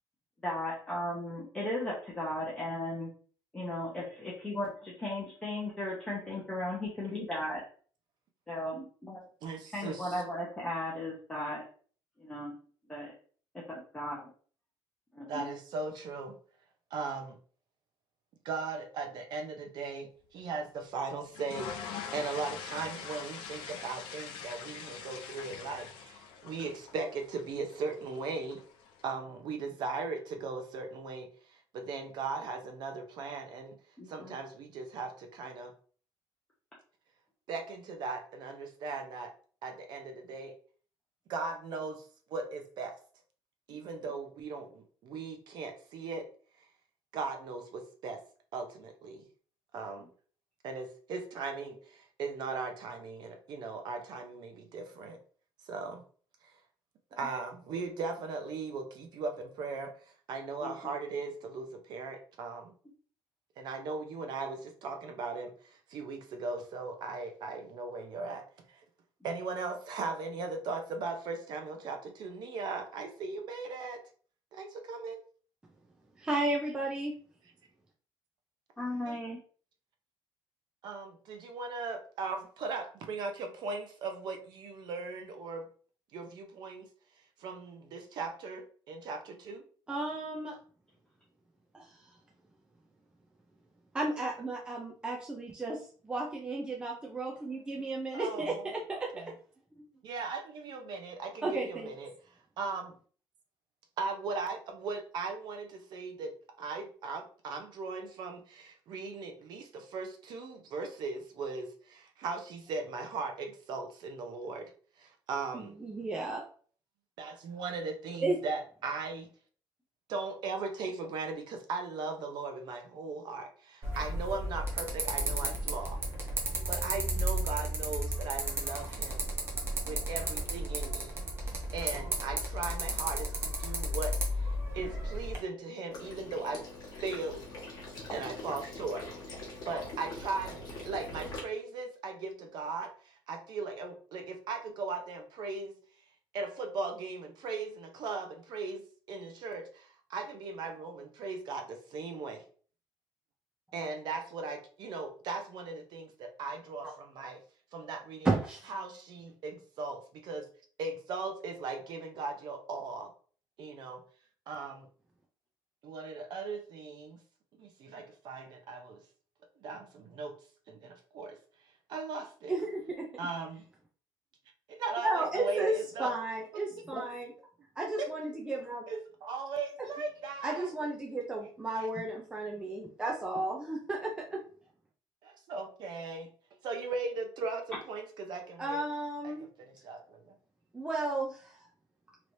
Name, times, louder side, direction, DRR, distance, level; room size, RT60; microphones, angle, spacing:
voice 1, 0.4-3.1 3.5-7.6 8.5-9.2 9.7-11.6 12.2-12.5 12.9-13.1 13.7-14.2 15.1-15.5 34.0-34.3 60.6-60.7 78.8-79.4 129.8-129.9 176.9-177.0, left 1 dB, 10° left, -5 dB, 0.8 m, -36 dB
voice 2, 9.4-10.2 15.3-16.4 16.9-17.4 18.4-28.6 29.0-33.7 34.1-35.7 37.5-39.3 39.6-40.5 41.3-42.1 42.3-43.0 43.7-46.3 47.1-48.2 48.5-49.2 49.7-50.1 50.6-55.2 55.6-56.0 57.1-62.7 63.6-68.8 69.2-74.0 74.5-75.2 78.8-79.2 80.8-85.6 86.1-86.9 87.4-89.6 98.1-98.7 99.1-99.3 100.0-102.1 102.6-103.0 104.0-106.3 106.6-114.7 115.0-115.7 117.2-119.3 120.1-126.0 126.7-129.3 129.9-131.1 131.4-136.6 137.0-137.4 138.1-140.6 140.8-145.7 146.3-152.4 153.7-157.4 157.7-158.3 158.7-160.5 160.8-163.1 163.6-164.0 164.5-164.9 165.8-167.2 167.6-169.0 169.6-170.3 170.7-171.4 171.9-172.5 173.2-173.6 174.7-176.1 176.5-176.6 178.9-180.7 181.8-181.9 185.2-186.3 186.6-188.8 189.2-190.4, right 4 dB, 60° right, 5 dB, 0.6 m, -38 dB
sound 1, 21.1-29.1, left 7 dB, 80° left, 0.6 m, -44 dB
voice 3, 76.2-77.1 89.9-90.5 91.7-92.1 93.9-99.2 101.4-101.9 115.5-116.4 118.2-118.4 156.8-156.9 158.2-158.7 172.5-173.1 175.0-175.7 176.0-177.3 177.8-178.8 179.8-179.9 180.4-184.4 188.6-189.5 190.7-191.7, right 2 dB, 10° right, -2 dB, 0.4 m, -33 dB
sound 2, 123.8-135.4, right 1 dB, 30° right, 0.8 m, -33 dB
Water / Liquid, 135.9-141.4, left 2 dB, 50° left, 1.2 m, -43 dB
3.2 x 3.0 x 2.6 m, 0.44 s
cardioid pair, 155°, 9 cm